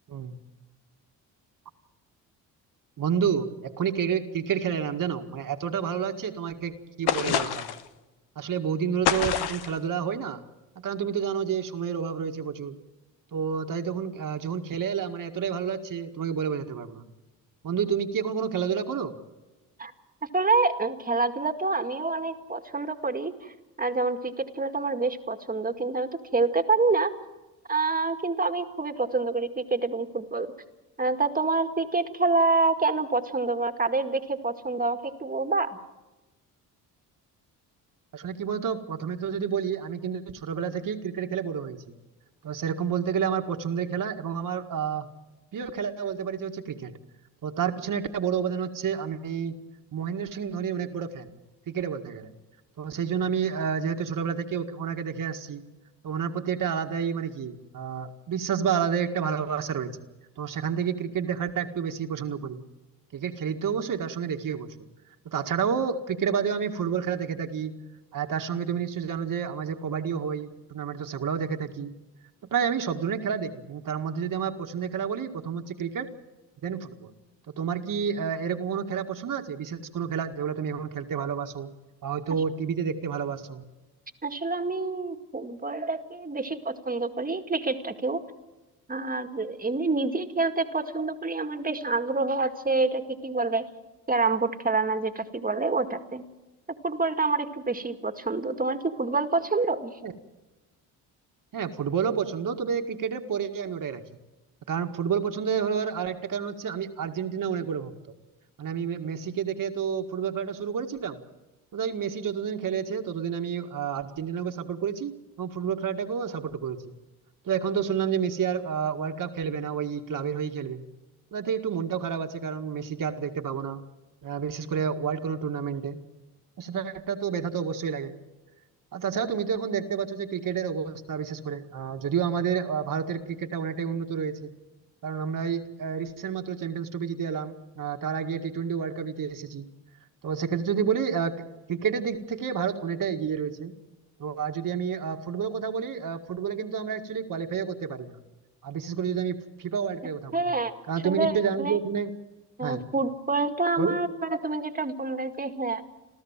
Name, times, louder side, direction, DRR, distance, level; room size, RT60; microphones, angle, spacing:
voice 1, 0.1-0.4 3.0-7.7 8.4-10.4 10.8-12.8 13.3-17.1 17.6-19.2 38.1-42.0 42.4-45.1 45.5-46.9 47.4-49.6 49.9-51.3 51.7-52.3 52.8-55.6 56.0-60.0 60.4-62.6 63.1-64.7 65.3-67.7 68.1-71.9 72.5-76.1 76.6-77.1 77.6-81.7 82.0-83.6 100.0-100.1 101.5-104.0 104.7-107.9 108.6-111.2 111.7-115.1 115.4-116.9 117.4-120.8 121.3-123.8 124.2-126.0 126.6-128.2 128.9-134.5 135.0-139.7 140.2-141.4 141.7-143.7 144.2-148.2 148.6-150.5 150.9-152.1 152.6-152.8 153.8-154.0, right 7 dB, 55° right, 5 dB, 2.0 m, -29 dB
sound 1, 7.1-7.9 9.0-9.8, left 9 dB, 75° left, 1.4 m, -26 dB
voice 2, 20.3-27.1 27.7-30.5 31.0-35.7 84.2-88.2 88.9-93.7 94.1-96.2 96.7-99.9 150.3-150.7 151.0-151.3 151.6-151.8 152.6-155.8, right 3 dB, 20° right, 8 dB, 2.0 m, -27 dB
30.0 x 13.0 x 7.4 m, 1.1 s
supercardioid pair, 80°, 40 cm